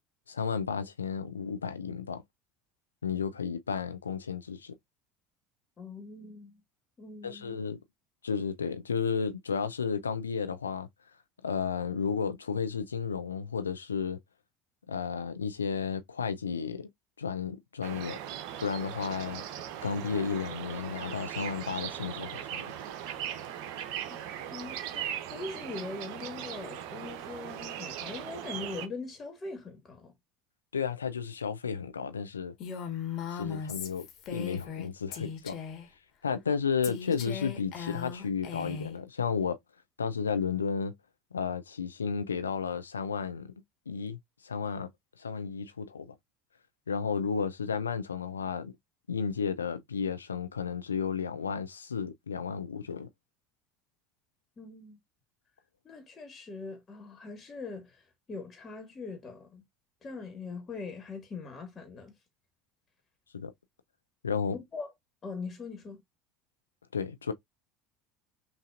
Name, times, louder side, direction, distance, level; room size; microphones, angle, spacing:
voice 1, 0.3-2.2 3.0-4.8 7.2-7.8 8.2-10.9 11.4-14.2 14.9-16.9 17.2-18.2 18.6-19.4 19.8-22.7 30.7-32.5 33.3-35.6 36.2-39.6 40.0-40.9 41.3-43.5 43.9-44.2 44.4-44.9 45.2-46.1 46.9-48.7 49.1-53.1 63.3-63.5 64.2-64.6 66.9-67.3, left 6 dB, 90° left, 0.5 m, -33 dB
voice 2, 5.8-6.6 7.0-7.6 24.1-24.2 24.5-30.1 54.6-55.0 55.8-59.6 60.0-62.1 64.5-64.9 65.2-66.0, left 4 dB, 30° left, 1.6 m, -42 dB
Blackbird&Starling, 17.8-28.9, right 10 dB, 65° right, 0.8 m, -39 dB
Female speech woman speaking, 32.6-34.9 35.1-35.9 36.8-39.0, left 7 dB, 55° left, 1.4 m, -38 dB
5.9 x 2.7 x 2.5 m
hypercardioid pair, 70°, 0 cm